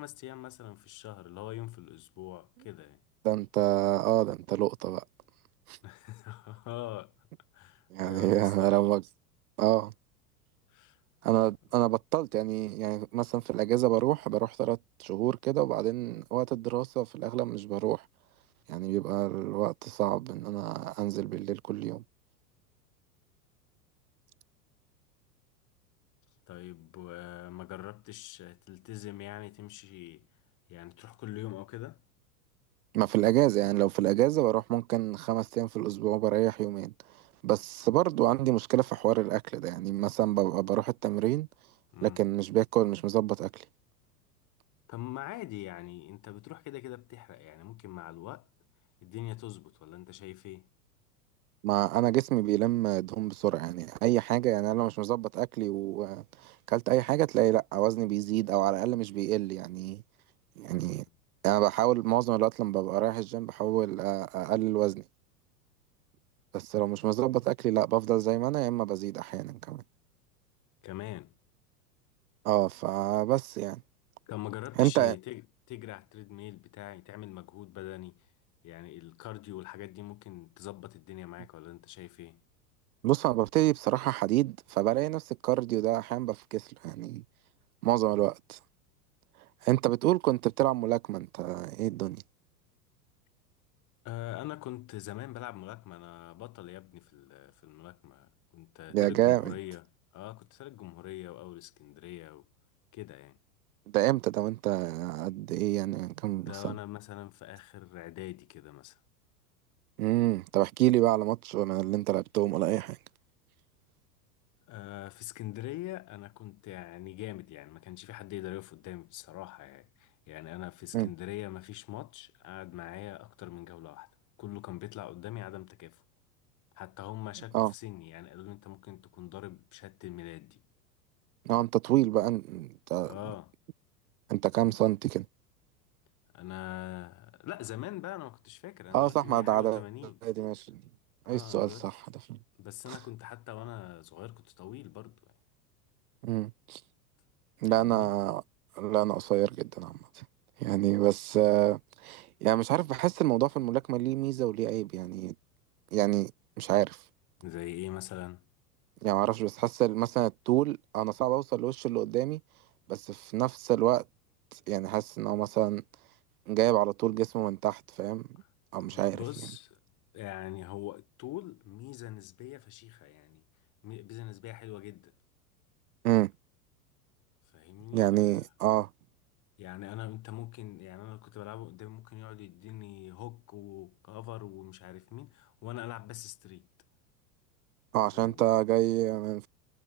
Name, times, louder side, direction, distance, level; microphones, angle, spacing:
voice 1, 0.0-3.0 5.8-7.1 7.5-8.8 10.7-11.0 26.5-30.3 30.7-32.0 41.9-42.2 44.9-48.5 49.0-50.7 70.8-71.3 74.3-75.4 75.7-78.3 78.6-82.4 88.1-88.3 94.0-99.9 100.1-102.5 102.9-103.4 106.4-109.0 114.7-124.1 124.4-126.0 126.7-130.6 133.1-133.5 134.6-134.7 136.3-140.2 141.3-141.9 142.6-145.3 147.6-148.1 157.4-158.4 168.8-169.8 170.1-173.4 173.8-175.1 177.5-178.5 179.6-186.7 188.1-188.4, left 17 dB, 35° left, 3.3 m, -43 dB
voice 2, 3.2-5.0 5.7-5.8 7.9-9.0 9.6-9.9 11.2-18.0 18.7-22.0 32.9-36.9 37.4-41.5 42.0-43.6 51.6-60.0 60.6-61.0 61.4-65.0 66.5-69.8 72.4-73.8 74.8-75.1 83.0-87.2 87.8-88.6 89.6-92.2 98.9-99.5 103.9-106.7 110.0-113.0 120.9-121.1 127.5-127.7 131.5-133.1 134.3-135.2 138.9-139.8 140.2-140.8 141.3-141.9 142.3-142.4 146.2-146.8 147.6-148.4 148.8-150.2 150.6-155.3 155.9-156.3 156.6-157.0 159.0-162.4 162.9-164.0 164.7-165.8 166.5-168.2 168.7-169.2 176.0-176.3 177.9-178.9 187.9-189.5, right 16 dB, 65° right, 0.6 m, -28 dB
figure-of-eight pair, 95°, 49 cm